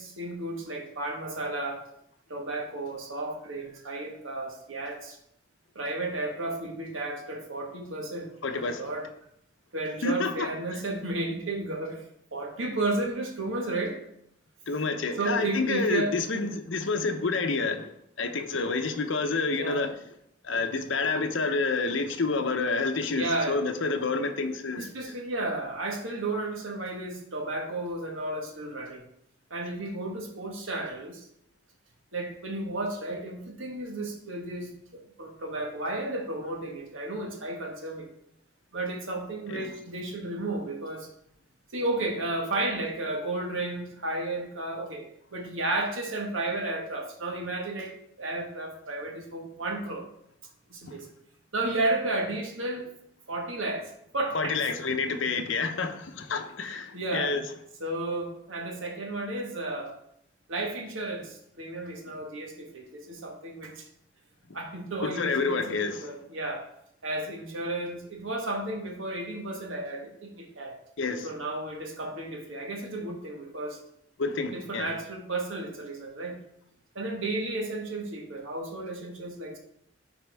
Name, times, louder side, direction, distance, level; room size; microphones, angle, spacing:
voice 1, 0.0-1.8 2.3-5.2 5.7-9.0 9.7-12.0 12.3-14.0 15.2-16.5 19.6-19.9 23.2-23.6 24.8-29.0 29.5-31.2 32.1-34.8 35.2-38.1 38.7-41.1 41.7-47.9 48.2-50.0 50.7-51.1 51.5-52.9 53.3-54.6 56.9-57.4 57.8-59.9 60.5-63.9 64.5-66.7 67.0-70.8 71.2-73.8 74.5-76.4 76.9-79.6, right 2 dB, 80° right, 1.5 m, -33 dB
voice 2, 8.4-8.8 10.0-10.5 14.7-17.9 18.2-19.9 20.4-24.9 39.5-39.7 50.9-51.0 54.3-57.4 65.0-66.1 71.0-71.3 74.2-74.9, left 4 dB, 75° left, 0.8 m, -28 dB
10.5 x 4.3 x 3.4 m
head